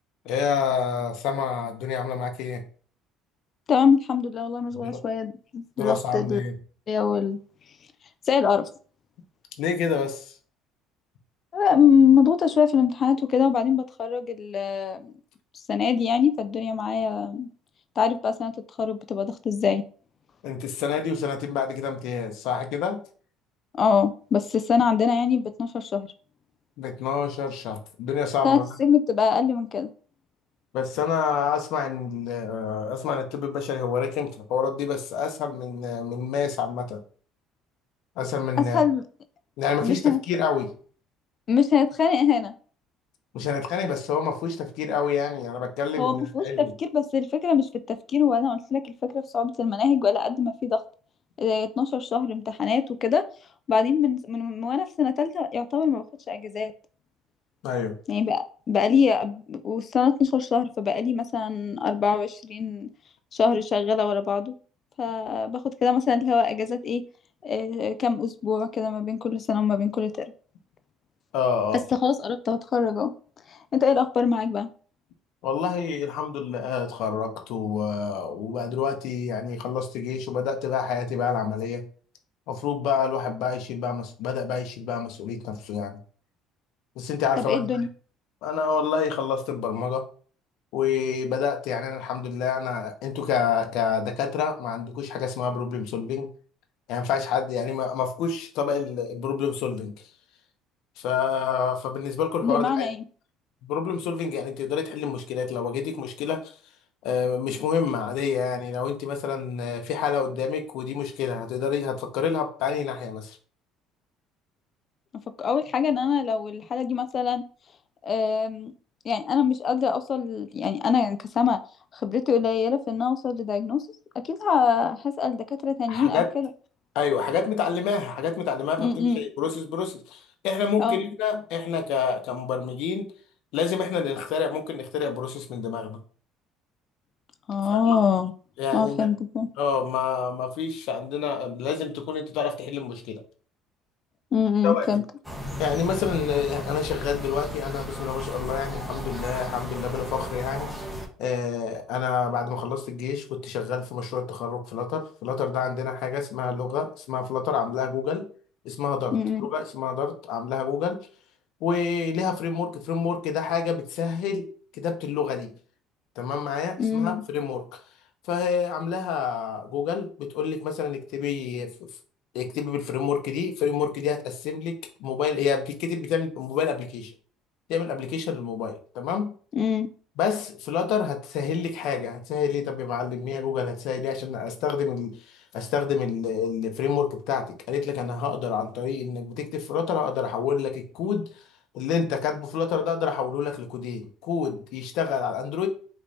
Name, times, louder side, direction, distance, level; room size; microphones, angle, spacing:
voice 1, 0.2-2.6 4.7-5.0 5.8-6.5 9.6-10.4 20.4-23.0 26.8-28.7 30.7-37.0 38.2-38.8 39.6-40.7 43.3-46.7 57.6-57.9 71.3-71.8 75.4-81.8 82.5-85.9 87.0-87.8 88.4-90.0 90.7-96.3 96.9-99.9 101.0-102.9 103.6-106.5 107.0-113.4 125.9-126.3 126.9-133.1 133.5-136.0 137.7-138.0 138.6-139.1 139.6-143.2 144.6-144.9 145.6-150.7 151.2-158.3 158.6-159.2 159.5-161.0 161.6-165.5 166.2-167.8 168.3-171.7 172.3-177.1 177.7-179.3 180.2-191.4 191.7-195.7, left 7 dB, 75° left, 0.8 m, -28 dB
voice 2, 3.7-6.4 6.9-7.4 8.3-8.7 11.5-15.1 15.7-17.5 18.0-18.5 18.8-19.8 23.8-26.1 28.4-29.9 38.6-39.0 39.8-40.2 41.5-42.5 46.0-50.8 51.4-53.2 53.7-56.7 58.1-62.9 63.3-64.5 65.0-67.0 67.4-70.3 72.0-73.1 73.7-74.7 87.4-87.9 102.4-103.0 115.4-117.4 118.0-118.7 119.1-121.6 121.9-123.9 124.3-126.5 128.8-129.2 130.8-131.0 137.5-138.3 138.7-139.5 144.3-145.0 159.1-159.5 166.8-167.2 179.5-179.9, left 7 dB, 45° left, 0.4 m, -24 dB
sound 1, 145.2-151.1, equal, 5° right, 1.4 m, -35 dB
5.1 x 3.2 x 2.8 m
supercardioid pair, 100°, 0 cm